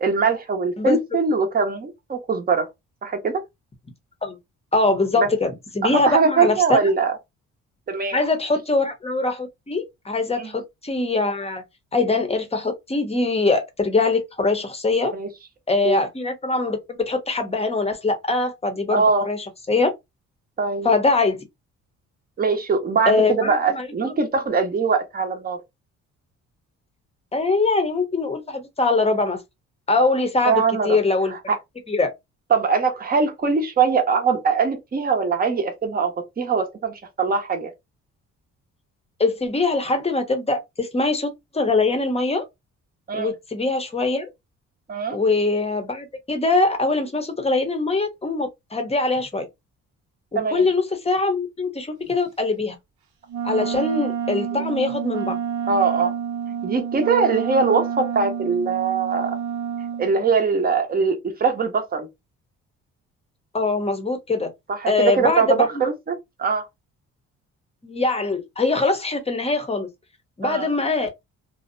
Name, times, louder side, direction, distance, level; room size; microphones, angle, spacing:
voice 1, 0.0-2.7 3.0-3.4 5.2-5.3 5.8-7.2 7.9-8.2 10.4-10.5 15.1-15.3 15.8-16.0 18.9-19.3 20.6-20.9 22.4-25.6 30.5-31.0 31.3-31.6 32.5-37.7 43.1-43.3 44.9-45.2 50.3-50.7 54.4-54.6 55.7-56.1 56.6-59.4 60.0-62.1 64.7-66.7 70.4-70.7, right 5 dB, 30° right, 0.7 m, -22 dB
voice 2, 4.7-6.9 8.1-11.6 11.9-15.1 15.7-19.9 20.8-21.4 23.1-24.1 27.3-29.4 29.9-31.3 31.9-32.1 39.2-42.4 43.1-44.3 45.1-49.5 50.3-52.8 53.4-55.4 63.5-64.5 64.9-65.9 67.8-69.9 70.4-71.1, left 3 dB, 20° left, 0.7 m, -22 dB
Wind instrument woodwind instrument, 53.3-60.1, right 8 dB, 90° right, 0.7 m, -29 dB
2.6 x 2.1 x 2.5 m
cardioid pair, 90°, 30 cm